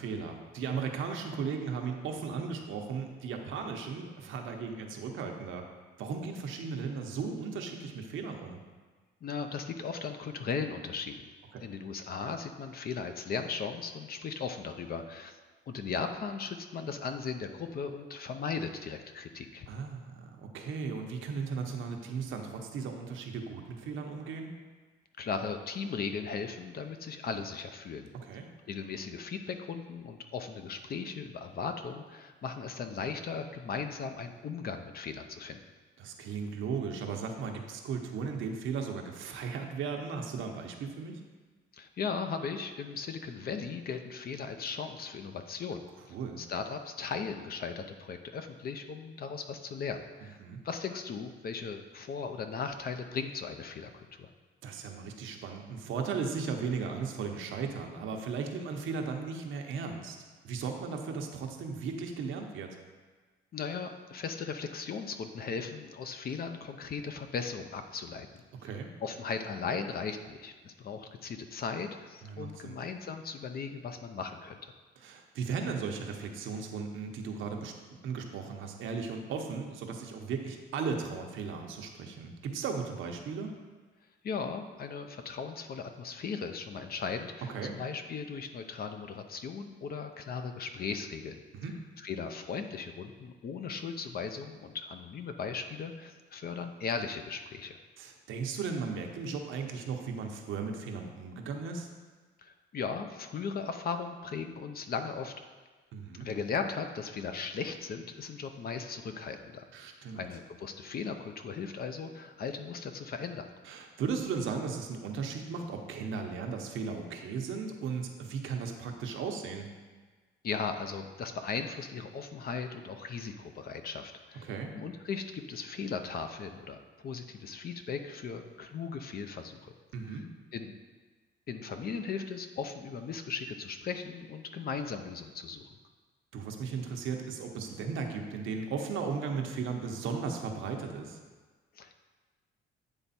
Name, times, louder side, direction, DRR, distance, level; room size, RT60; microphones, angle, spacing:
voice 1, 0.0-5.7 6.0-8.6 19.7-24.5 28.3-28.4 36.0-41.2 46.1-46.4 50.4-50.6 54.6-60.2 60.4-62.7 68.6-68.9 72.2-72.8 75.0-77.7 78.0-83.5 87.5-87.7 91.5-91.8 98.0-101.9 105.9-106.3 109.7-110.3 113.6-119.7 124.4-124.7 129.9-130.3 136.3-141.2, right 5 dB, 80° right, 3 dB, 0.8 m, -36 dB
voice 2, 9.2-11.2 11.6-15.4 15.7-19.7 25.2-28.1 28.7-35.6 41.7-50.4 50.6-54.3 63.5-74.7 84.2-91.4 92.0-97.8 102.4-105.3 106.2-109.6 110.1-113.5 120.4-129.6 130.0-130.2 130.5-130.7 131.5-135.6 141.8-141.9, left 5 dB, 50° left, 7 dB, 0.6 m, -37 dB
8.9 x 3.4 x 4.2 m, 1.4 s
cardioid pair, 90°, 20 cm